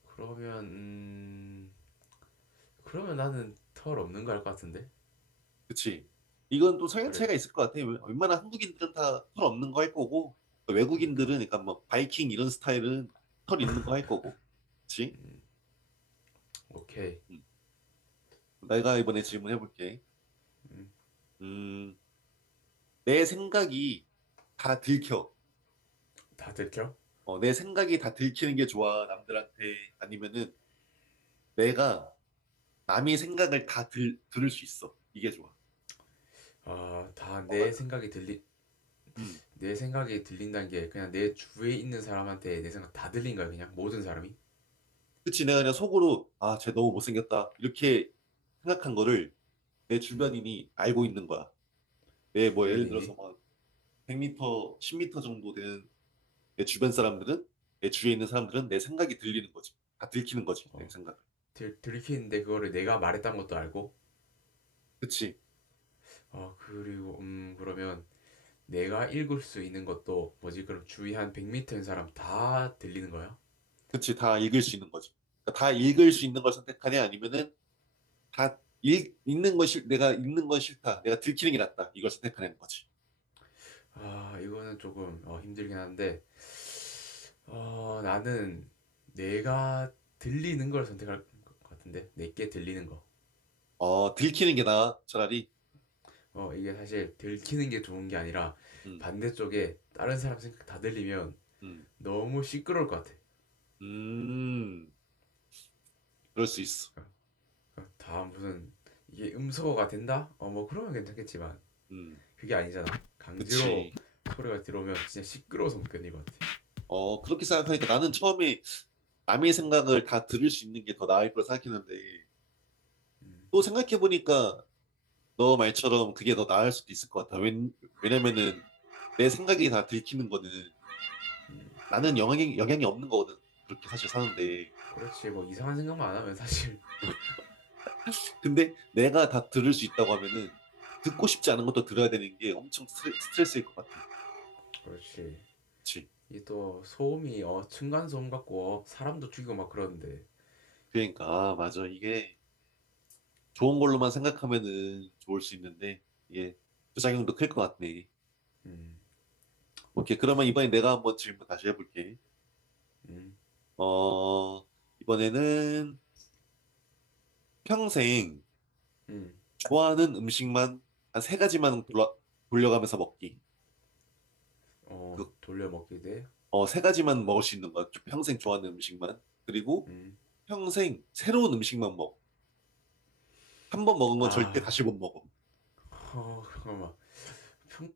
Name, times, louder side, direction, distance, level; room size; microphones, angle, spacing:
voice 1, 0.0-1.7 2.8-4.9 7.1-7.2 11.0-11.1 13.6-14.1 15.2-15.3 16.7-17.2 19.2-19.3 20.7-20.9 26.4-26.9 36.3-38.4 39.2-44.3 50.1-50.2 52.6-53.1 60.7-60.9 61.6-63.9 66.0-68.4 68.7-73.3 83.6-88.6 89.1-89.9 90.2-91.4 91.8-93.0 96.1-101.3 101.7-103.2 107.0-107.1 107.8-108.7 109.1-111.6 112.4-113.8 114.3-116.2 123.2-123.5 131.5-131.7 134.9-137.4 144.8-145.4 146.3-150.2 150.6-150.7 158.6-159.0 163.1-163.3 169.1-169.3 174.9-176.3 179.9-180.1 183.4-183.7 184.2-184.8 185.9-187.9, left 2 dB, 45° left, 1.1 m, -36 dB
voice 2, 6.5-10.3 10.7-13.1 13.5-14.3 14.9-15.1 18.7-20.0 21.4-21.9 23.1-24.0 24.6-25.3 27.3-30.5 31.6-32.1 32.9-34.8 35.2-35.4 37.5-37.6 39.2-39.4 45.3-48.1 48.6-49.3 49.9-51.5 52.3-53.3 54.1-55.8 56.6-57.4 57.8-59.5 60.1-61.1 65.0-65.3 73.9-74.9 75.5-77.5 78.3-78.6 78.8-82.8 93.8-95.4 98.9-99.0 101.6-101.8 103.8-104.9 106.4-106.9 111.9-112.2 113.4-113.8 116.9-118.8 119.3-122.2 123.5-124.6 125.4-127.7 128.0-128.6 129.2-130.7 131.9-133.4 133.8-134.7 137.0-137.1 138.1-140.5 141.0-143.7 145.9-146.0 150.9-152.3 153.6-156.0 156.3-156.5 157.0-158.0 160.0-162.1 163.8-164.6 165.1-166.0 167.7-168.4 169.7-170.8 171.1-172.1 172.5-173.3 175.2-175.3 176.5-179.2 179.5-179.8 180.5-182.1 183.7-185.1, right 3 dB, 30° right, 0.4 m, -29 dB
Scratching (performance technique), 112.9-113.1 113.4-114.0 114.3-114.4 114.9-115.1 115.7-115.9 116.3-117.3 117.7-118.0, left 9 dB, 80° left, 0.4 m, -38 dB
sound 1, 127.9-130.4 130.7-133.3 133.6-145.5, right 4 dB, 70° right, 0.8 m, -44 dB
4.3 x 3.2 x 2.8 m
head